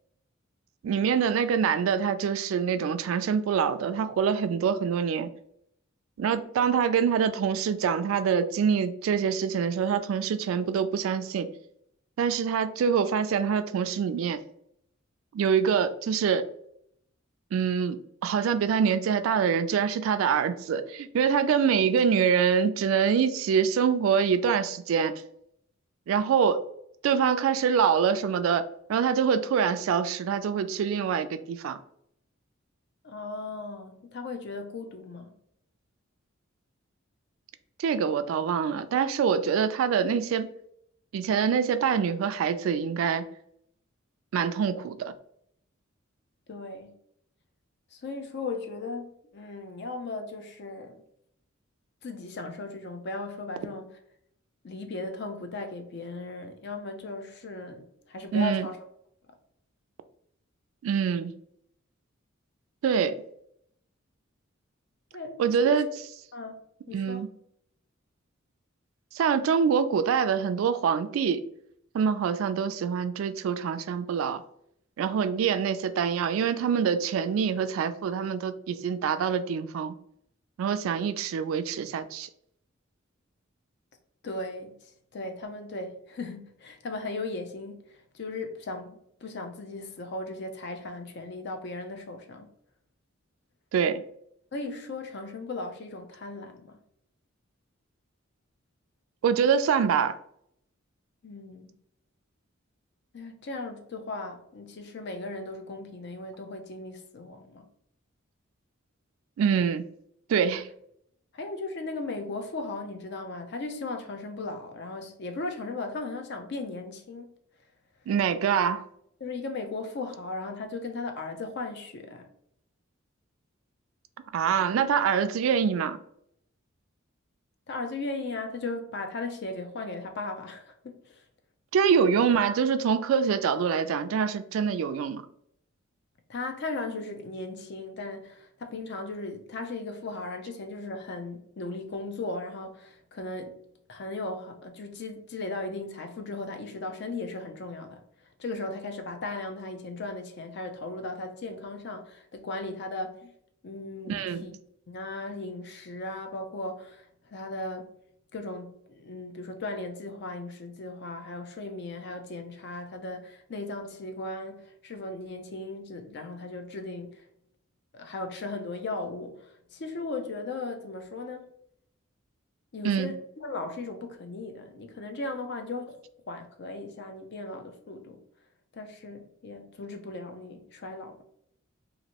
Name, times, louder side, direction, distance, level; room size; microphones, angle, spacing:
voice 1, 0.8-5.3 6.2-11.5 12.2-14.4 15.3-16.5 17.5-25.1 26.1-26.6 27.0-28.6 28.9-31.8 37.8-40.5 41.1-43.3 44.3-45.1 58.3-58.7 60.8-61.3 62.8-63.1 65.4-65.9 66.9-67.3 69.1-71.4 71.9-74.4 75.0-79.9 80.6-82.3 93.7-94.0 99.2-100.2 109.4-109.8 110.3-110.7 118.1-118.8 124.3-126.0 131.7-135.2 154.1-154.5 172.8-173.1, right 7 dB, 85° right, 0.3 m, -25 dB
voice 2, 33.0-35.3 46.5-46.9 47.9-51.0 52.0-54.0 54.6-58.8 65.1-65.8 66.3-66.6 66.9-67.3 84.2-84.8 85.1-92.5 94.5-96.8 101.2-101.8 103.1-107.7 111.3-117.3 119.2-122.3 127.7-131.2 136.3-143.6 143.9-148.0 148.4-153.3 153.6-154.5 154.9-157.9 158.3-167.2 167.9-171.5 172.7-176.0 176.3-178.2 178.7-181.2, left 2 dB, 55° left, 0.5 m, -37 dB
2.9 x 2.5 x 2.8 m
head